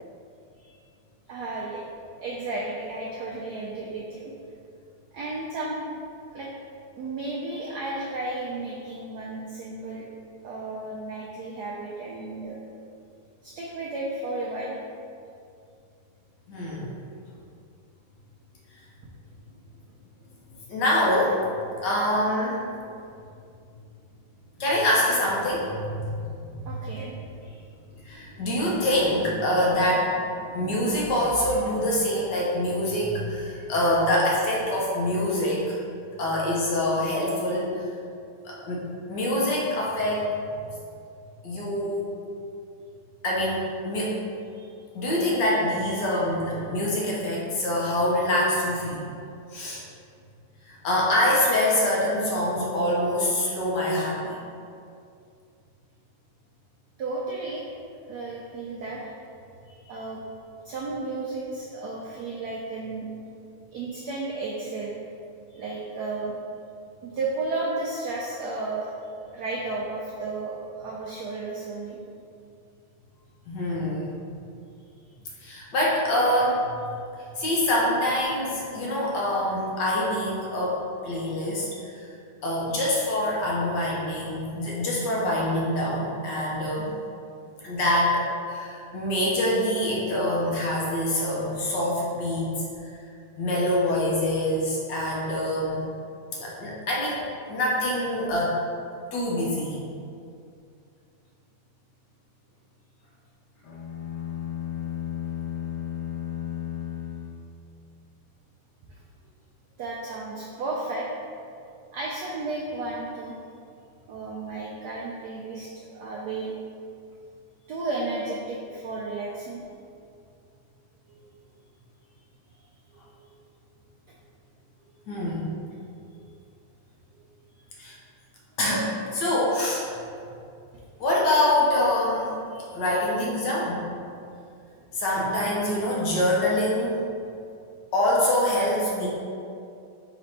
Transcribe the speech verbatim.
Uh, yeah, exactly. I totally agree with you. And some, like, maybe I'll try making one simple uh, nightly habit and uh, stick with it for a while. Now, um, can I ask you something? Okay. Do you think uh, that music also do the same? Like music, uh, the effect of music uh, is uh, helpful. M- music affect you. I mean, mu- do you think that these um, music affects uh, how relaxed you feel? Uh, I swear certain songs almost slow my heartbeat. Totally, I feel that. Uh, some musics uh, feel like an instant exhale, like uh, they pull out the stress uh, right out of the our shoulders only. But uh, see, sometimes you know, um, I make a playlist uh, just for unwinding, j- just for winding down, and um, that majorly it um, has this um, soft beats, mellow voices, and um, n- I mean nothing uh, too busy. That sounds perfect. I should make one too. Uh, my current playlist are way too energetic for relaxing. So, what about um, writing things down? Sometimes you know, journaling also helps me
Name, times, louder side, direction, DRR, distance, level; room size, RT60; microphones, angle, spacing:
voice 1, 1.3-1.8 2.2-4.3 5.1-5.9 6.3-6.5 7.0-10.0 10.4-12.6 13.4-14.8 26.6-27.1 27.4-27.6 44.5-44.7 57.0-57.7 58.1-59.0 59.6-60.2 60.6-63.1 63.7-64.9 65.5-66.4 67.0-68.9 69.3-72.0 76.9-77.0 109.8-111.1 111.9-113.4 114.1-116.5 117.7-119.6 121.0-121.2 122.9-123.3 126.1-126.3 127.2-127.3 132.5-132.8, right 2 dB, 80° right, -4 dB, 0.9 m, -33 dB
voice 2, 16.5-16.9 20.7-21.4 21.8-22.6 24.6-27.1 28.0-30.3 30.5-35.8 36.2-37.8 38.4-40.3 41.4-42.1 43.2-44.2 44.9-49.1 49.5-49.8 50.6-54.4 73.5-74.2 75.4-76.6 77.4-82.1 82.4-86.9 87.6-88.2 88.5-92.5 93.4-95.9 96.4-97.2 97.5-98.6 99.1-99.8 125.1-125.5 127.8-128.0 128.6-129.8 131.0-132.3 132.7-133.8 134.9-137.0 137.9-139.1, left 1 dB, 65° left, -5 dB, 1.3 m, -25 dB
sound 1, 103.6-108.0, left 9 dB, 80° left, 1.6 m, -34 dB
4.2 x 2.9 x 4.3 m, 2.4 s
omnidirectional pair, 2.3 m